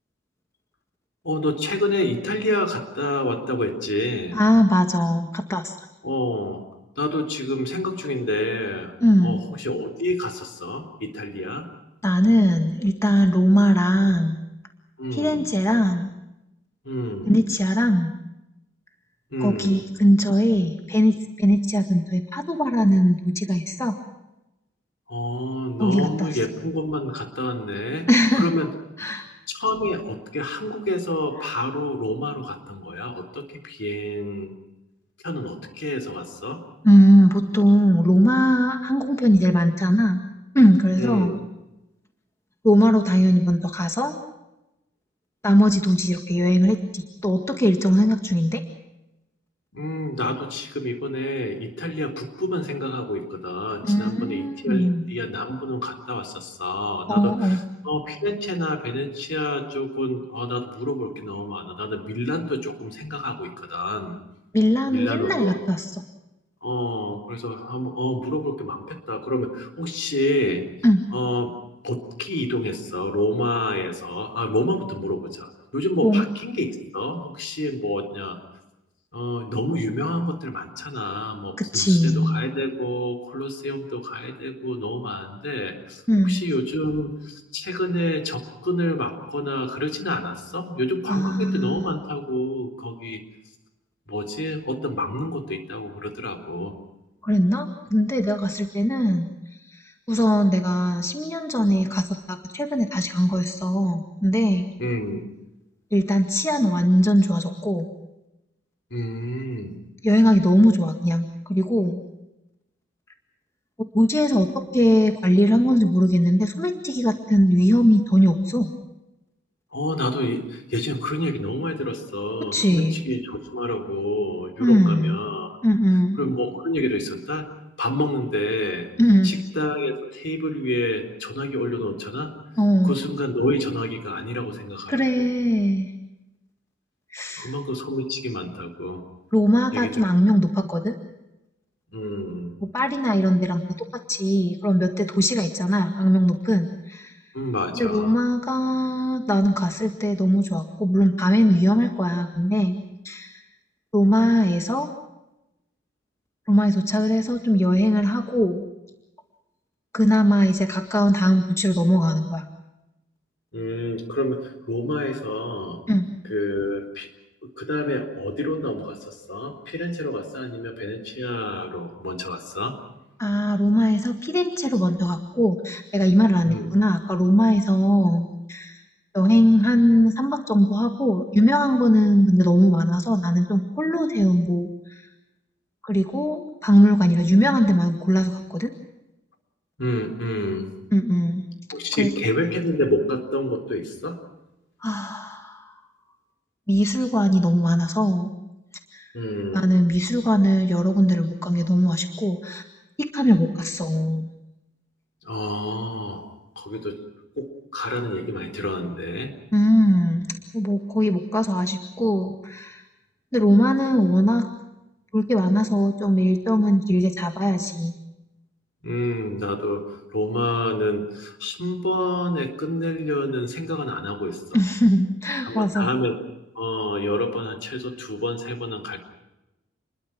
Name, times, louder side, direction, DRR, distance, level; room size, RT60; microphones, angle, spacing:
voice 1, 1.2-4.4 6.0-6.6 7.0-8.9 9.2-11.7 15.0-15.5 16.8-17.3 19.3-19.8 25.1-28.1 28.3-28.7 29.5-34.5 35.2-36.6 41.0-41.4 49.7-64.1 64.9-65.6 66.6-70.6 71.1-71.5 71.8-78.4 79.1-93.2 94.1-96.7 104.8-105.2 108.9-109.8 119.7-125.6 126.2-127.5 127.8-128.9 129.2-132.3 132.8-135.2 137.4-139.0 139.7-139.9 141.9-142.6 147.3-148.2 163.5-165.8 166.3-167.1 167.4-172.7 176.4-176.7 189.8-190.7 191.7-194.2 199.1-199.7 205.2-207.0 207.4-209.3 218.8-219.8 220.1-224.6 225.4-226.2 226.5-229.0, left 1 dB, 65° left, 5 dB, 4.2 m, -28 dB
voice 2, 4.3-5.8 9.0-9.4 12.0-14.4 15.1-16.1 17.3-18.1 19.4-24.0 25.8-26.4 28.1-28.5 29.0-29.2 31.4-31.5 36.8-40.2 40.5-41.3 42.6-44.2 45.4-48.6 53.9-55.1 57.1-57.6 64.5-65.9 70.8-71.0 76.0-76.2 81.6-82.5 86.1-86.4 91.1-91.9 97.2-99.3 100.1-104.7 105.9-107.9 110.0-112.0 113.8-118.7 122.5-123.0 124.6-125.2 125.6-126.2 129.0-129.3 132.6-133.0 134.9-135.9 137.1-137.5 139.3-140.9 142.6-143.6 144.1-147.1 147.8-152.8 153.0-153.4 153.9-154.9 156.5-158.6 159.9-162.5 165.9-166.1 173.2-178.8 179.1-185.0 185.8-188.7 190.9-191.4 192.0-192.1 194.8-195.7 196.7-198.3 198.9-199.1 199.5-202.6 203.0-204.3 209.5-212.8 213.3-214.5 215.1-217.9 224.5-225.9, equal, 15° left, 4 dB, 1.9 m, -20 dB
29.0 x 22.5 x 6.1 m, 0.94 s
head